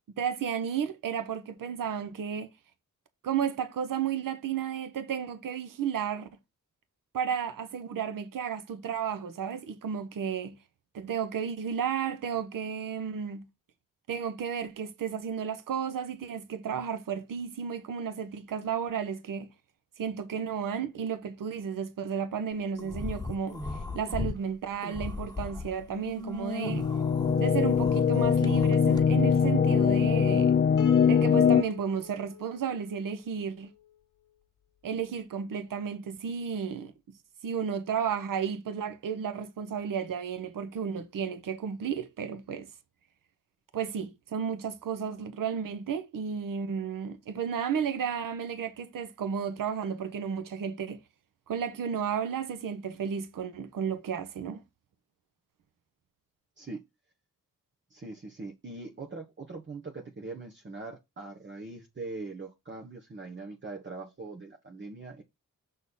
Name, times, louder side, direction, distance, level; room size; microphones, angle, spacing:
voice 1, 0.2-2.5 3.2-6.3 7.1-10.6 10.9-13.5 14.1-19.5 20.0-26.9 27.4-30.6 31.1-33.7 34.8-36.9 37.4-42.7 43.7-51.0 51.5-54.6, right 7 dB, 85° right, 1.0 m, -33 dB
sound 1, 22.8-24.4 24.7-29.0, left 2 dB, 10° left, 1.7 m, -37 dB
sound 2, 26.6-31.6, left 7 dB, 30° left, 0.4 m, -22 dB
Piano, 30.8-34.0, left 9 dB, 70° left, 1.0 m, -45 dB
voice 2, 57.9-65.2, right 3 dB, 35° right, 1.3 m, -42 dB
6.4 x 3.9 x 5.4 m
cardioid pair, 90°, 32 cm